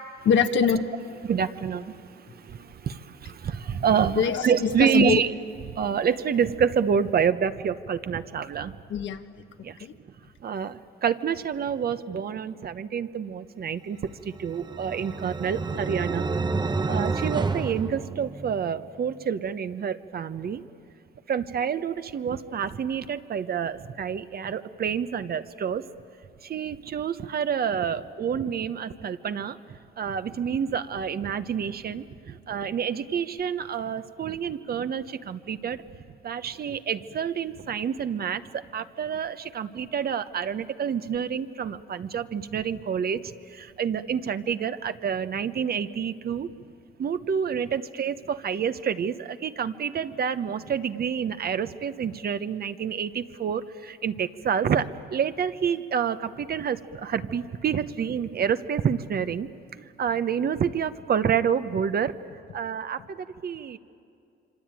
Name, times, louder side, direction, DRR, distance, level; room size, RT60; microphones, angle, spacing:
voice 1, 0.2-0.9 4.2-5.2 8.9-9.4 9.8-9.9, left 7 dB, 70° left, 7 dB, 1.6 m, -24 dB
voice 2, 1.2-5.3 5.7-8.8 9.6-9.8 10.4-14.0 14.2-16.3 16.9-20.6 21.3-25.8 26.4-35.8 36.2-46.5 47.0-62.1 62.5-63.8, right 7 dB, 50° right, 11 dB, 1.0 m, -28 dB
sound 1, 14.2-18.8, right 3 dB, 20° right, 0.9 m, -29 dB
26.0 x 25.0 x 9.1 m, 2.4 s
cardioid pair, 90°, 20 cm